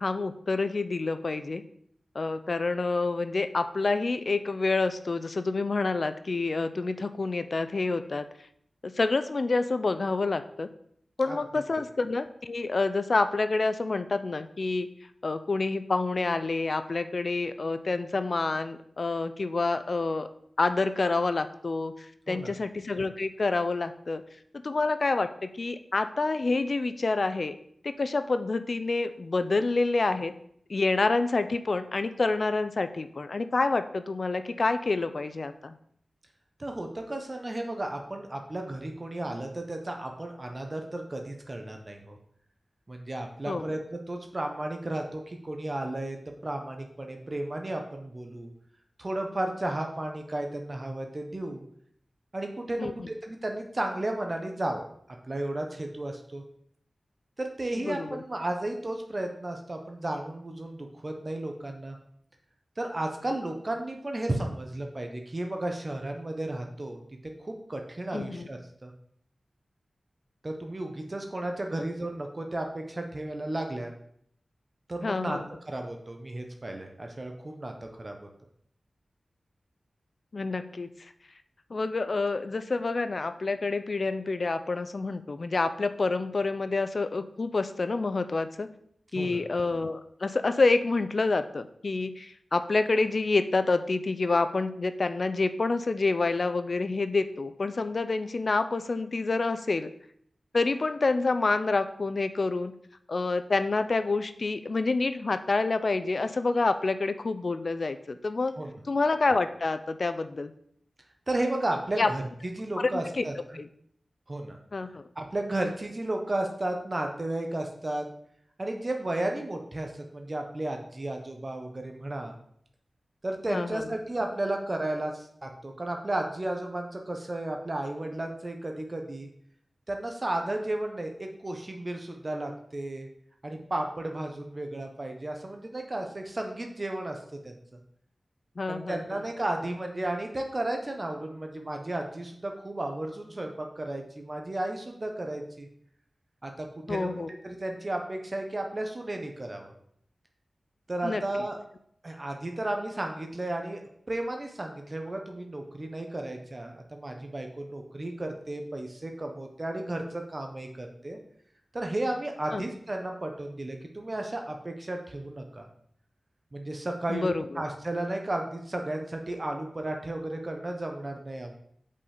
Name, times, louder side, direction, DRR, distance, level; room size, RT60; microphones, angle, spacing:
voice 1, 0.0-1.6 2.1-8.3 8.8-10.7 11.2-14.9 15.2-20.3 20.6-24.2 24.6-27.6 27.8-30.3 30.7-35.7 43.5-43.7 52.8-53.1 57.8-58.2 68.1-68.5 75.0-75.4 80.3-80.9 81.7-88.7 89.1-99.9 100.5-102.7 103.1-108.5 108.9-110.5 111.9-112.1 112.8-112.9 113.1-113.2 113.5-113.7 114.7-115.0 123.5-123.9 138.6-139.0 146.9-147.3 151.0-151.2 162.5-162.6 167.1-167.6, left 3 dB, 65° left, 11 dB, 0.5 m, -28 dB
voice 2, 36.6-42.2 42.9-48.5 49.0-51.6 52.3-54.8 55.3-56.4 57.4-62.0 62.8-67.0 67.4-68.9 70.4-73.9 74.9-75.4 75.7-78.3 89.2-89.4 108.6-108.7 111.3-112.2 112.6-113.6 114.3-114.6 115.1-118.1 118.6-122.3 123.2-129.3 129.9-133.1 133.4-137.2 137.4-137.5 138.7-145.7 146.4-147.1 147.4-149.7 150.9-151.6 152.0-161.2 161.7-165.6 166.5-167.3 167.5-171.5, right 1 dB, 40° right, 3 dB, 1.2 m, -33 dB
5.5 x 5.4 x 6.6 m, 0.67 s
cardioid pair, 45°, 0 cm